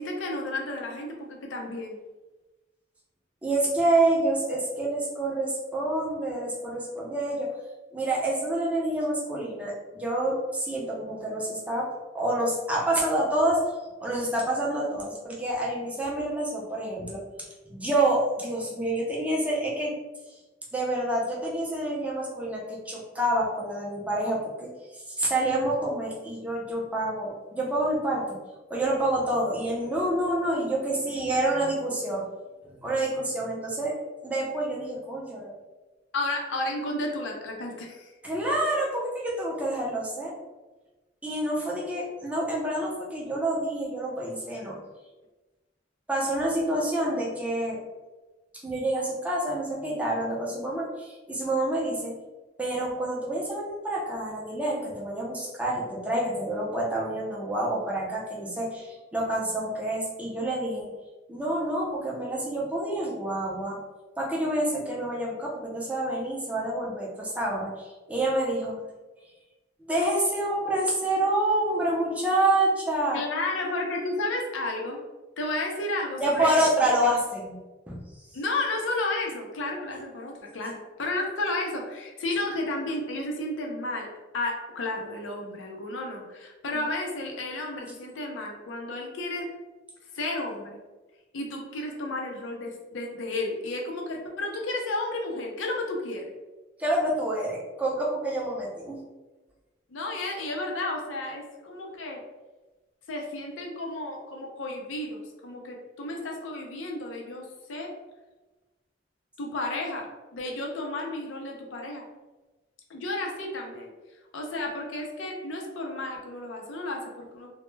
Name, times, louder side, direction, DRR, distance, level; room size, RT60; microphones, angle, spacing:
voice 1, 0.0-2.0 36.1-38.1 73.1-75.0 75.4-76.7 78.3-84.1 84.3-89.5 90.1-90.8 91.3-96.2 99.9-102.2 103.1-107.9 109.4-112.0 112.9-113.9 114.3-117.5, left 2 dB, 85° left, 1 dB, 0.5 m, -32 dB
voice 2, 3.4-7.5 7.9-11.9 12.1-13.6 14.0-17.2 17.7-19.9 20.7-28.4 28.7-32.3 32.6-33.9 34.2-35.5 38.2-40.3 41.2-44.8 46.1-47.8 48.6-52.2 52.6-60.9 61.3-63.8 64.2-68.8 69.8-73.2 76.2-77.6 77.9-78.0 86.7-86.8 96.8-99.0, right 1 dB, 5° right, -4 dB, 0.4 m, -28 dB
2.1 x 2.1 x 3.1 m, 1.2 s
head